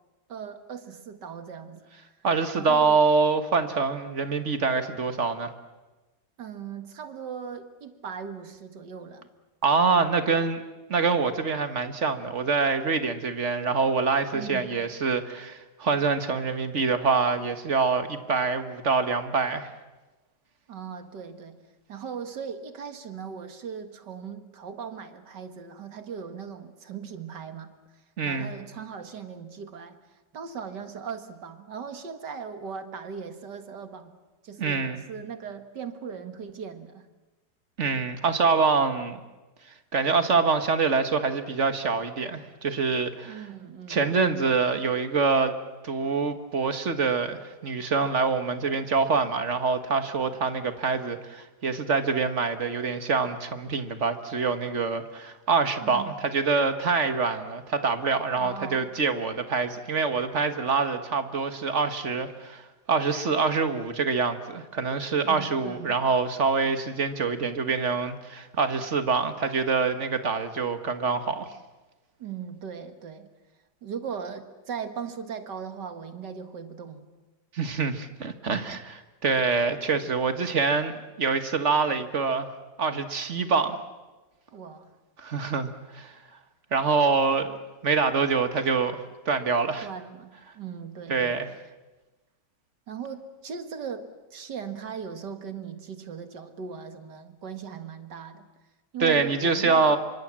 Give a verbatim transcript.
呃，二十四刀这样子。二十四然后刀换成人民币大概是多少呢？嗯，差不多一百五十左右了。啊，那跟那跟我这边还蛮像的。我在瑞典这边，然后我拉一次线嗯，也是换算成人民币的话，也是要一百五到两百。啊，对对，然后所以一开始呢，我是从淘宝买的拍子，然后它就有那种成品拍嘛，然后它就嗯，穿好线给你寄过来，当时好像是二十磅，然后现在我打的也是二十二磅，就是嗯，是那个店铺的人推荐的。嗯，二十二磅，感觉二十二磅相对来说还是比较小一点。就是嗯前阵嗯子有一个读博士的女生来我们这边交换嘛，然后她说她那个拍子也是在这边买的，有点像成品的吧，只有那个二十磅，她嗯，觉得太软了，她打不了，然后她就借哦我的拍子，因为我的拍子拉的差不多是二十。二十四、二十五这个样子，可能是二十五，然嗯嗯后稍微时间久一点就变成二十四磅，他觉得那个打的就刚刚好。嗯，对对，如果再磅数再高的话，我应该就挥不动。对，确实，我之前有一次拉了一个二十七磅，哇，然后没打多久它就断掉了。断了。嗯，对对。对，然后其实这个线它有时候跟你击球的角度啊什么关系还蛮大的，因对你就是为我那个要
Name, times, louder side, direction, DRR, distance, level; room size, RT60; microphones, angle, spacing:
voice 1, 0.3-2.1 2.5-3.0 6.4-9.3 14.3-14.8 20.7-21.6 21.9-27.7 28.2-34.2 34.4-37.1 43.2-44.1 55.8-56.1 58.4-58.9 65.2-66.0 72.2-73.3 73.8-77.1 84.5-84.9 89.8-91.4 92.9-98.5 98.9-100.0, right 7 dB, 75° right, 8 dB, 2.3 m, -38 dB
voice 2, 2.2-5.5 9.6-10.6 10.9-19.7 28.2-28.5 34.6-35.0 37.8-39.2 39.9-43.4 43.9-45.6 45.8-62.6 62.9-71.5 77.5-82.5 82.8-83.8 85.2-86.1 86.7-87.6 87.8-89.0 89.2-89.9 91.1-91.5 99.0-100.0, right 4 dB, 45° right, 9 dB, 1.7 m, -25 dB
27.5 x 24.5 x 7.5 m, 1.2 s
omnidirectional pair, 1.9 m